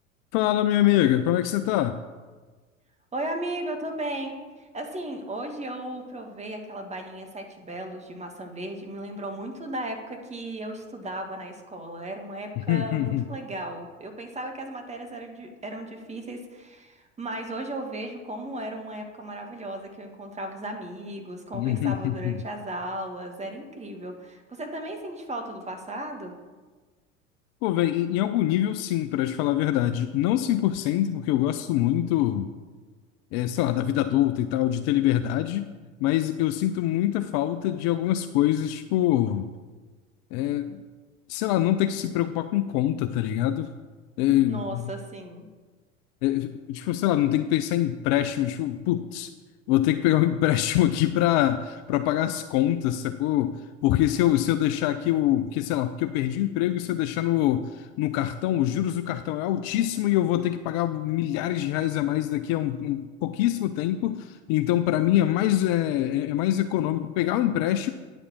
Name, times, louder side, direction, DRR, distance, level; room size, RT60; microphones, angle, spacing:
voice 1, 0.3-2.0 12.7-13.2 21.5-22.3 27.6-32.5 33.3-35.7 36.0-39.5 40.3-40.8 41.3-43.7 44.2-44.9 46.2-49.3 49.7-53.6 53.8-67.9, left 13 dB, 45° left, 10 dB, 0.5 m, -24 dB
voice 2, 3.1-26.3 44.3-45.5, right 1 dB, 15° right, 3 dB, 1.7 m, -36 dB
9.6 x 5.0 x 7.5 m, 1.4 s
figure-of-eight pair, 75°, 40 cm